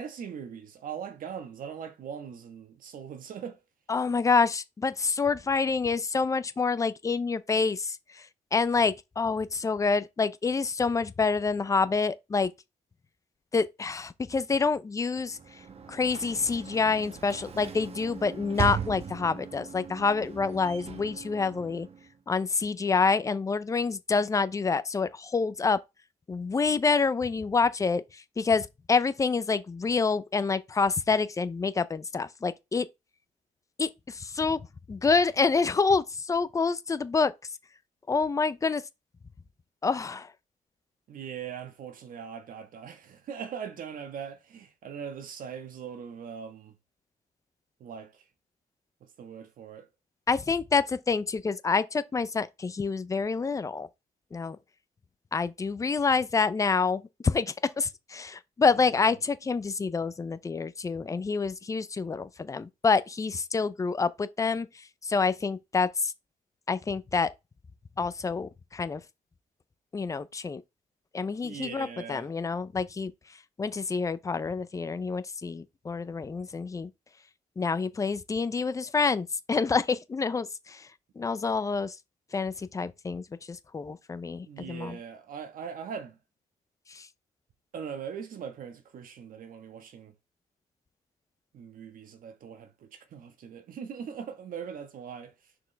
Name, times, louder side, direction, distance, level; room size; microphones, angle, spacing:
voice 1, 0.0-3.6 41.1-46.7 47.8-48.3 49.0-49.9 58.7-58.8 71.4-72.3 84.5-86.2 87.7-90.1 91.5-95.4, right 7 dB, 75° right, 1.4 m, -40 dB
voice 2, 3.9-8.0 8.5-12.5 13.5-15.4 15.9-21.9 22.3-25.8 26.3-28.0 28.4-32.8 33.8-33.9 34.2-34.6 34.9-37.3 38.1-38.8 39.8-40.3 50.3-53.9 54.3-54.6 55.3-57.5 57.8-64.7 65.1-66.1 66.7-67.3 68.0-69.0 69.9-70.6 71.1-73.1 73.6-76.9 77.6-80.8 81.2-81.9 82.3-83.2 83.7-84.9, left 4 dB, 20° left, 0.5 m, -27 dB
Sliding door / Slam, 15.2-22.2, right 6 dB, 45° right, 1.0 m, -38 dB
6.2 x 4.7 x 3.3 m
wide cardioid pair, 140°, 14 cm